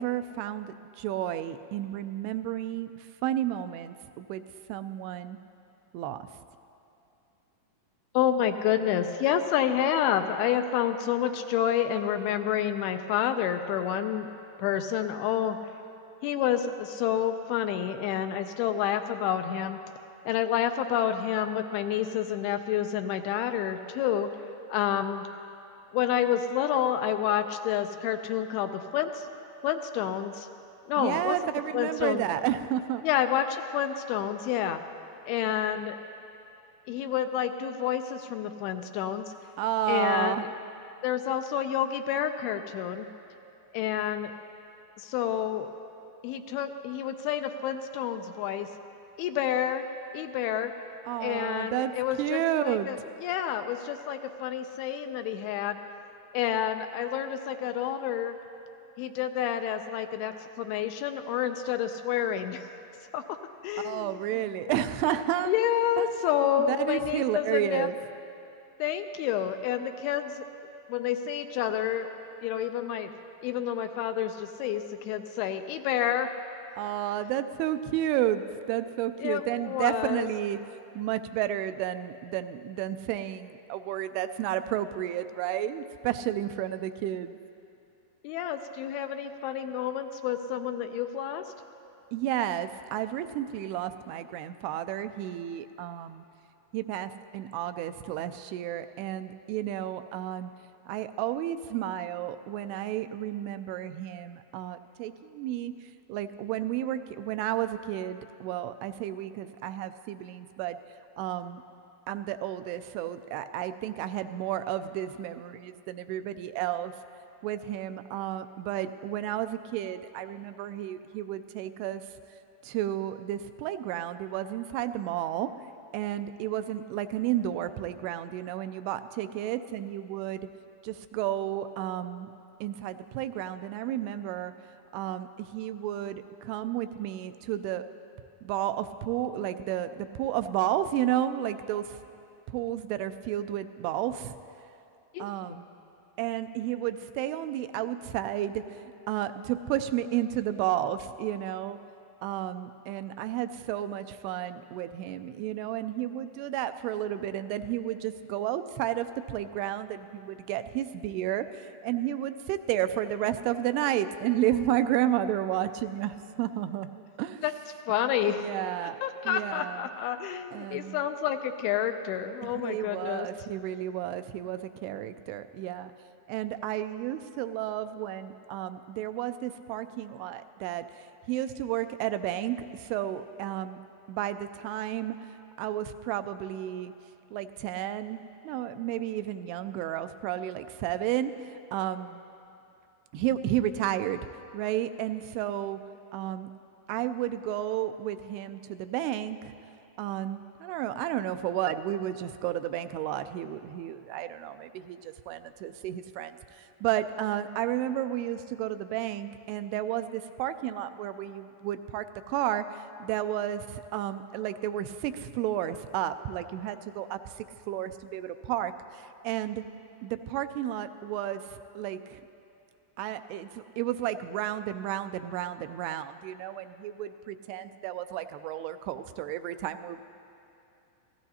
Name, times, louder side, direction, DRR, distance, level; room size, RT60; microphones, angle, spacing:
voice 1, 0.0-4.4 4.7-5.4 5.9-6.4 31.0-33.0 39.6-40.4 51.1-51.9 52.2-52.9 63.8-65.5 66.0-66.1 66.6-68.0 76.8-80.6 81.0-87.4 92.1-96.2 96.7-100.5 100.9-105.7 106.1-110.8 111.2-111.6 112.1-116.9 117.4-122.0 122.6-125.5 125.9-130.5 130.8-132.3 132.6-134.5 134.9-137.8 138.4-142.0 142.5-144.4 145.2-145.7 146.2-151.8 152.2-167.4 168.3-169.0 169.3-169.9 170.5-171.0 172.4-175.9 176.3-180.9 181.3-183.8 184.1-185.2 185.6-186.9 187.3-188.2 188.4-192.2 193.1-194.2 194.5-195.8 196.1-196.5 196.9-199.5 200.0-219.6 220.0-222.2 223.0-230.0, right 12 dB, 85° right, 10 dB, 2.6 m, -32 dB
voice 2, 8.1-14.3 14.6-15.6 16.2-19.8 20.3-24.3 24.7-25.3 25.9-29.3 29.6-30.5 30.9-32.2 33.0-34.8 35.3-36.0 36.9-39.3 39.9-40.4 41.0-43.1 43.7-44.3 45.0-45.7 46.2-48.7 49.2-49.9 50.1-50.7 51.2-55.8 56.3-58.4 59.0-62.6 63.1-63.2 63.6-64.1 65.5-67.9 68.8-70.4 70.9-72.1 72.4-73.1 73.4-76.3 79.2-80.3 88.2-91.4 145.1-145.3 167.4-167.5 167.9-168.4 169.0-173.3, left 10 dB, 80° left, 8 dB, 2.4 m, -29 dB
27.5 x 16.0 x 2.8 m, 2.7 s
omnidirectional pair, 4.6 m